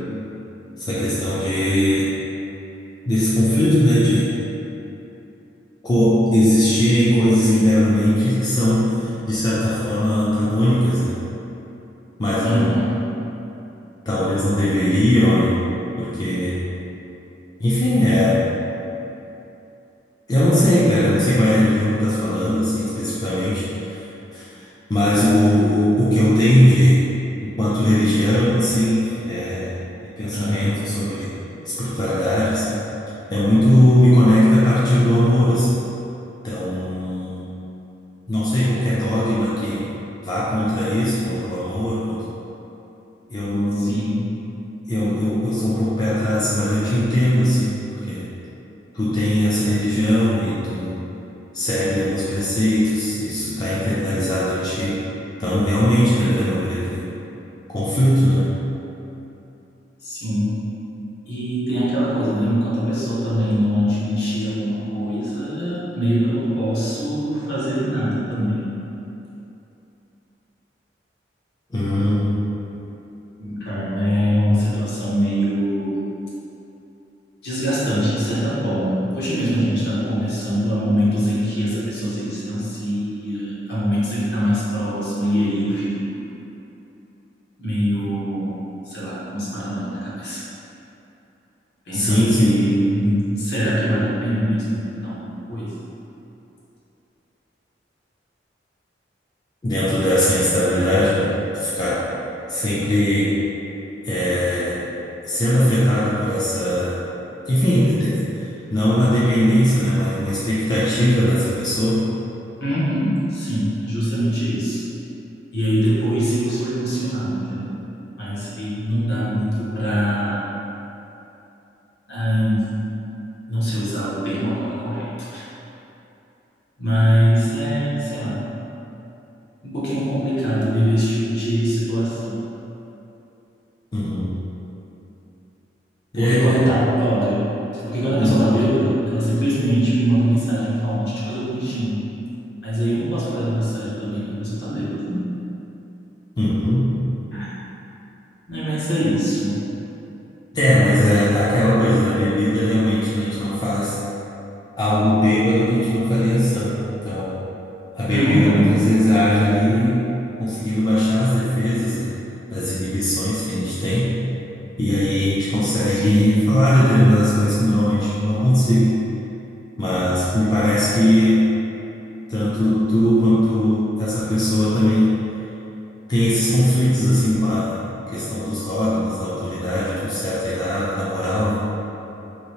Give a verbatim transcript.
Essa questão de desse conflito, né, de coexistirem, coexistir internamente, que são, de certa forma, antagônicas, né? Mas não, talvez não deveriam, né? Porque, enfim, é, eu não sei, cara, eu não sei qual é a religião que tu estás falando, assim, especificamente, mas o, o que eu tenho de, enquanto religião, assim, é, e pensamento sobre espiritualidade, assim, é muito, me conecta a partir do amor, assim. Então, não sei qualquer dogma que vá contra isso, contra o amor, contra... Eu, Sim. eu, eu, eu sou um pouco pé atrás, assim, mas eu te entendo, assim, porque tu tem essa religião e tu segue alguns preceitos, isso está internalizado em ti. Então, realmente, né, deve haver conflito, né? Sim. E tem aquela coisa, né? Enquanto a pessoa também não admitir alguma coisa, meio que eu não posso fazer nada também. Hum, Então é uma situação meio desgastante, de certa forma. Hoje mesmo a gente estava conversando, há momentos em que essa pessoa se distancia, há momentos em que está mais próxima, e aí eu fico meio, sei lá, com uns paranoia na cabeça. Pensando sim, sim. se, hum, será que vale a pena mesmo tentar alguma coisa? Dentro dessa instabilidade, né? Tu ficar sempre é, sendo afetado por essa. Enfim, de- não uma dependência, né? Mas uma expectativa dessa pessoa. Uhum, sim, justamente isso. E aí depois eu sou emocionado, entendeu? Parece que não dá muito pra. Ai, não sei usar o termo agora correto. Mas é, sei lá, um pouquinho complicado viver esse tipo de situação. Uhum. Porque quando É, tá. Olha, porque quando a pessoa tá uhum. bêbada, ela simplesmente me manda mensagem e fala um monte de coisa bonitinha. Mas aí eu não posso ficar levando a sério também quando a pessoa tá bêbada. Uhum. É, mas é isso. É, mas é aquela coisa, né? Bebida realmente a gente não faz algo bêbado que a gente não faria sã. Então, a bebida Uhum, muitas vezes age ali, conseguindo baixar as defesas, né? As inibições que a gente tem. E aí a gente sim. consegue falar determinadas coisas que normalmente eu não consigo. Mas me parece que tanto tu quanto essa pessoa também tem esses conflitos, assim, com a questão dos dogmas, da autoridade, do certo e errado, da moral, né?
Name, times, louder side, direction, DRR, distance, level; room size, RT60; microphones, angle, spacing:
voice 1, 0.8-2.1 3.1-4.4 5.8-11.2 12.2-12.8 14.1-15.6 16.0-16.7 17.6-18.5 20.3-24.1 24.3-24.5 24.9-27.0 27.4-29.8 30.2-31.3 31.7-32.8 33.3-35.7 36.4-37.5 38.3-39.9 40.2-42.2 43.3-44.1 44.9-47.8 48.1-48.3 48.9-51.0 51.5-55.0 55.4-57.0 57.7-58.5 71.7-72.4 91.9-92.6 99.6-102.1 102.5-103.4 104.0-104.9 105.3-107.0 107.5-108.2 108.7-112.1 133.9-134.5 136.1-136.7 138.2-138.6 145.1-145.4 146.4-146.9 150.5-154.0 154.8-156.8 157.0-157.4 157.9-160.1 160.4-162.1 162.5-164.2 164.8-169.0 169.8-171.5 172.3-175.1 176.1-181.6, left 1 dB, 25° left, -9 dB, 0.3 m, -19 dB
voice 2, 12.4-12.9 30.3-30.8 43.8-44.3 60.0-60.6 61.3-68.8 73.4-76.0 77.4-86.2 87.6-88.6 88.8-90.4 91.9-95.7 112.6-114.8 115.5-117.8 118.2-120.4 122.1-122.7 123.5-125.4 126.8-128.4 129.6-132.4 136.1-142.1 142.6-145.0 147.3-147.5 148.5-149.6 158.1-158.7 165.9-166.3, equal, 65° left, -8 dB, 0.9 m, -22 dB
2.8 x 2.7 x 3.1 m, 2.9 s
head